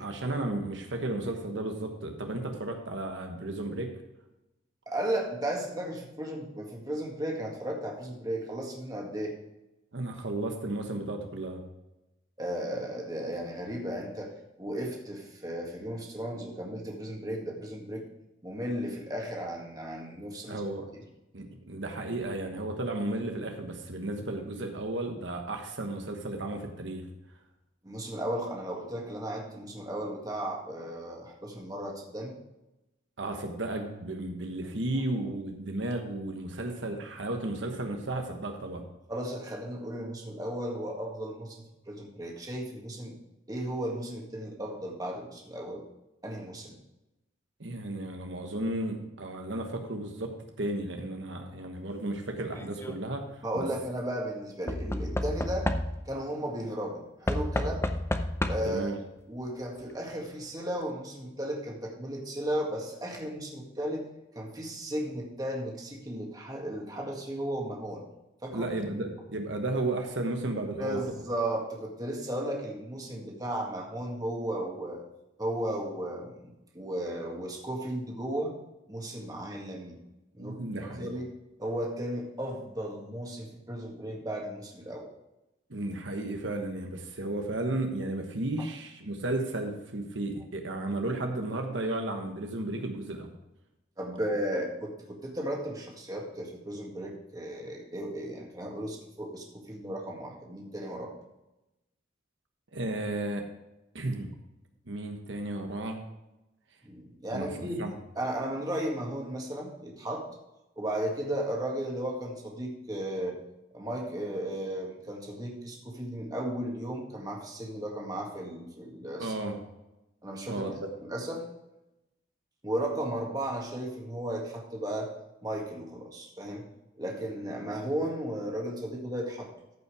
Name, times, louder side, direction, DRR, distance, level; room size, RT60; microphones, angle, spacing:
voice 1, 0.0-3.9 9.9-11.6 20.5-20.9 21.3-27.0 33.2-38.8 47.6-53.6 58.6-59.0 68.5-71.0 80.4-81.1 85.7-93.3 102.7-103.4 103.9-104.3 104.9-106.0 107.3-107.9 119.2-119.6 120.5-120.9, right 2 dB, 70° right, 4 dB, 1.2 m, -34 dB
voice 2, 4.9-9.3 12.4-14.3 14.6-18.0 18.4-20.6 27.8-32.3 39.1-43.1 43.5-45.8 46.2-46.8 53.4-55.7 56.1-57.9 58.5-58.8 59.3-64.1 64.3-68.0 68.4-68.7 70.8-75.0 75.4-76.4 76.7-78.5 78.9-80.0 80.3-80.5 80.9-81.3 81.6-85.1 94.0-101.1 106.8-107.9 108.2-110.3 110.8-113.4 113.7-119.3 120.2-120.6 121.1-121.5 122.6-125.1 125.4-126.7 127.0-129.5, right 1 dB, 20° right, -1 dB, 1.9 m, -35 dB
Knock / Wood, 52.5-53.0 54.7-56.2 57.3-58.8 59.9-60.0 60.2-60.3, left 1 dB, 15° left, 0.5 m, -31 dB
14.0 x 5.7 x 4.9 m, 0.94 s
head